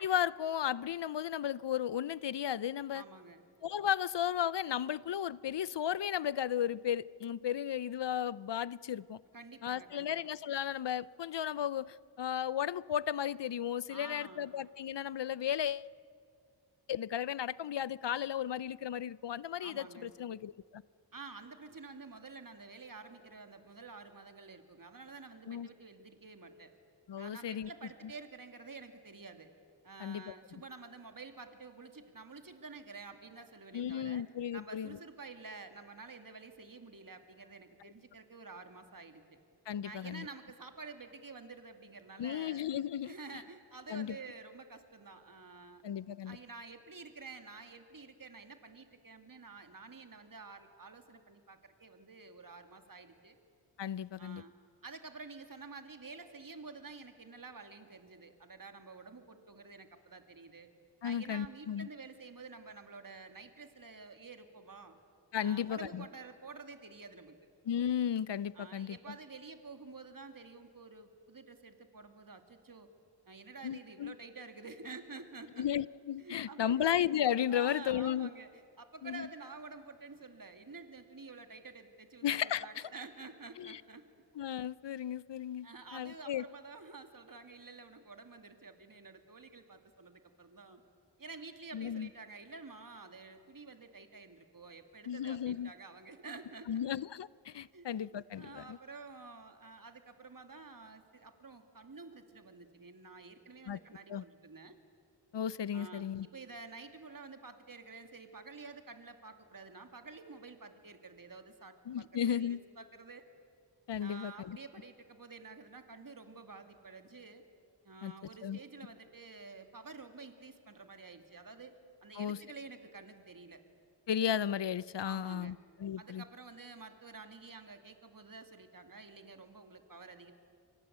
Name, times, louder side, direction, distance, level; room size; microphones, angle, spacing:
voice 1, 0.0-3.0 3.6-9.2 9.6-15.9 16.9-20.8 25.5-25.7 27.1-27.7 30.0-30.3 33.7-35.0 39.7-40.3 42.2-43.1 43.9-44.2 45.8-46.4 53.8-54.4 61.0-61.9 65.3-66.0 67.7-69.1 73.6-74.1 75.6-78.3 79.0-79.3 82.2-82.7 83.6-83.8 84.4-86.4 91.7-92.1 95.1-95.7 96.7-98.8 103.7-103.8 104.1-104.2 105.3-106.3 111.9-112.6 113.9-114.6 118.0-118.1 118.4-118.6 122.2-122.4 124.1-126.2, left 9 dB, 70° left, 0.6 m, -34 dB
voice 2, 2.9-3.4 9.3-10.3 13.9-14.5 19.6-20.1 21.1-26.7 27.2-29.5 29.8-34.2 34.5-39.4 39.8-42.7 43.0-45.8 46.2-53.4 54.2-54.5 54.8-60.7 61.0-65.0 65.4-67.4 68.5-72.9 73.3-75.7 76.2-76.8 77.5-84.0 85.6-90.8 91.2-96.8 97.7-97.9 98.4-104.8 105.7-113.2 114.0-117.4 117.8-123.6 125.0-125.5 126.0-130.3, right 4 dB, 45° right, 2.5 m, -50 dB
29.5 x 24.0 x 8.2 m
cardioid pair, 55°, 44 cm